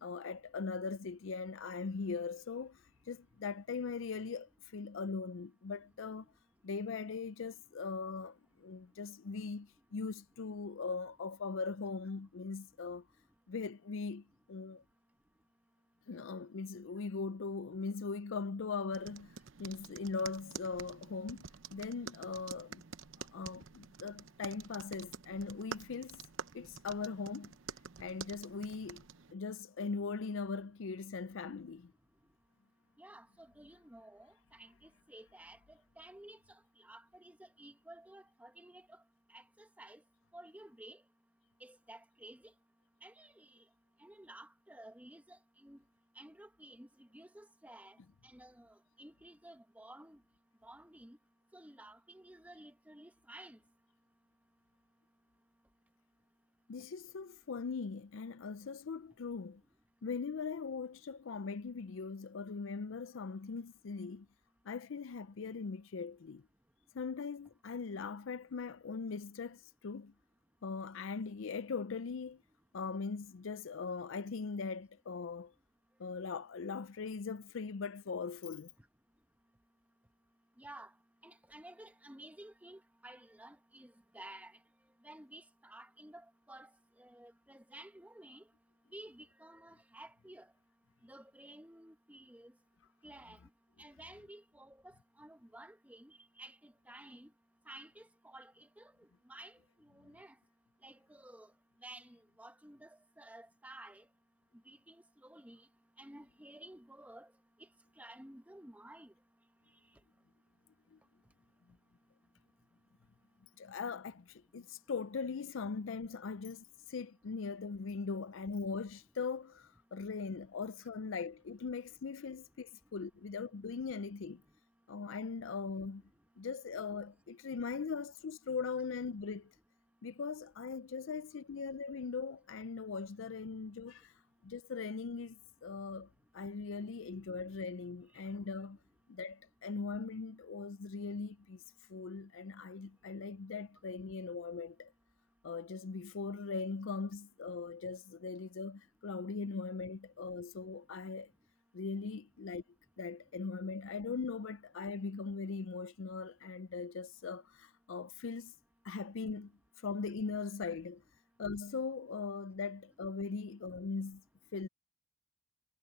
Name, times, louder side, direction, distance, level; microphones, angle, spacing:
voice 1, 0.0-2.8 3.1-6.3 6.6-13.0 13.5-14.8 16.1-19.3 19.6-22.8 23.3-26.2 26.5-27.5 28.0-29.0 29.3-31.9 56.7-59.6 60.0-64.3 64.7-66.4 66.9-70.1 70.6-72.4 72.7-75.5 76.0-78.7 110.9-111.0 113.6-124.4 124.9-126.0 126.4-129.5 130.0-134.1 134.4-138.8 139.1-141.6 141.9-144.9 145.4-151.3 151.7-152.6 153.0-158.5 158.8-159.5 159.8-161.0 161.4-164.2 164.5-164.7, left 4 dB, 75° left, 0.5 m, -40 dB
sound 1, 18.9-29.3, right 6 dB, 70° right, 0.9 m, -49 dB
voice 2, 33.0-39.0 39.3-40.0 40.3-41.0 41.6-42.5 43.0-43.6 44.0-45.8 46.2-50.2 50.6-51.2 51.5-53.6 80.6-80.9 81.2-84.6 85.0-86.7 87.0-88.4 88.9-90.5 91.0-92.5 93.0-93.4 93.8-97.3 97.7-100.4 100.8-101.5 101.8-104.0 104.7-105.7 106.0-107.3 107.6-107.7 108.0-109.1, right 1 dB, 5° right, 1.1 m, -54 dB
head